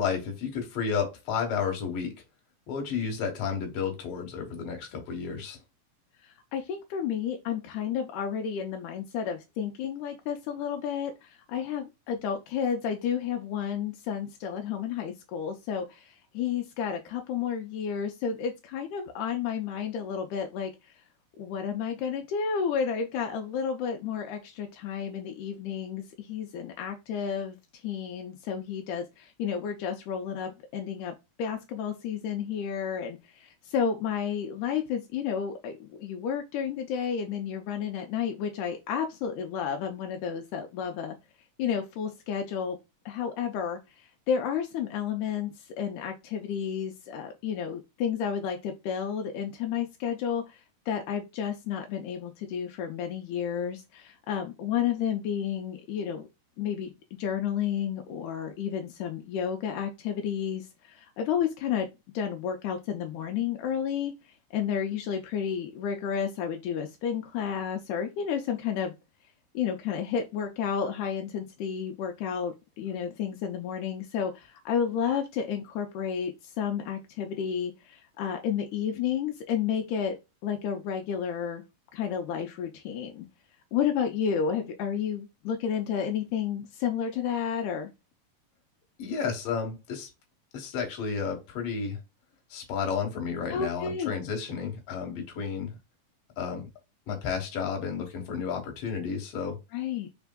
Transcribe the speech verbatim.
life, if you could free up five hours a week, what would you use that time to build towards over the next couple years? I think for me, I'm kind of already in the mindset of thinking like this a little bit. I have adult kids. I do have one son still at home in high school, so he's got a couple more years. So it's kind of on my mind a little bit like, what am I going to do when I've got a little bit more extra time in the evenings? He's an active teen, so he does, you know, we're just rolling up, ending up basketball season here. And so my life is, you know, I- you work during the day and then you're running at night, which I absolutely love. I'm one of those that love a, you know, full schedule. However, there are some elements and activities, uh, you know, things I would like to build into my schedule that I've just not been able to do for many years. Um, one of them being, you know, maybe journaling or even some yoga activities. I've always kind of done workouts in the morning early, and they're usually pretty rigorous. I would do a spin class or, you know, some kind of, you know, kind of hit workout, high intensity workout, you know, things in the morning. So I would love to incorporate some activity uh, in the evenings and make it like a regular kind of life routine. What about you? Have, are you looking into anything similar to that or? Yes, um, this this is actually uh, pretty spot on for me right now. I'm Okay. transitioning um, between um, my past job and looking for new opportunities. So Right.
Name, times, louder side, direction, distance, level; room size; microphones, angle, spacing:
voice 1, 0.0-2.1 2.7-5.6 89.0-90.1 90.5-92.0 92.5-95.8 96.4-96.7 97.1-99.6, left 6 dB, 65° left, 1.7 m, -32 dB
voice 2, 6.2-20.7 21.4-27.6 27.8-41.1 41.6-42.8 43.0-43.8 44.3-50.6 50.9-56.3 56.6-61.9 62.1-64.1 64.5-68.9 69.5-80.2 80.4-81.6 81.9-83.3 83.7-87.9 93.5-94.1 99.7-100.1, left 7 dB, 90° left, 1.7 m, -31 dB
4.8 x 3.4 x 2.2 m
omnidirectional pair, 4.0 m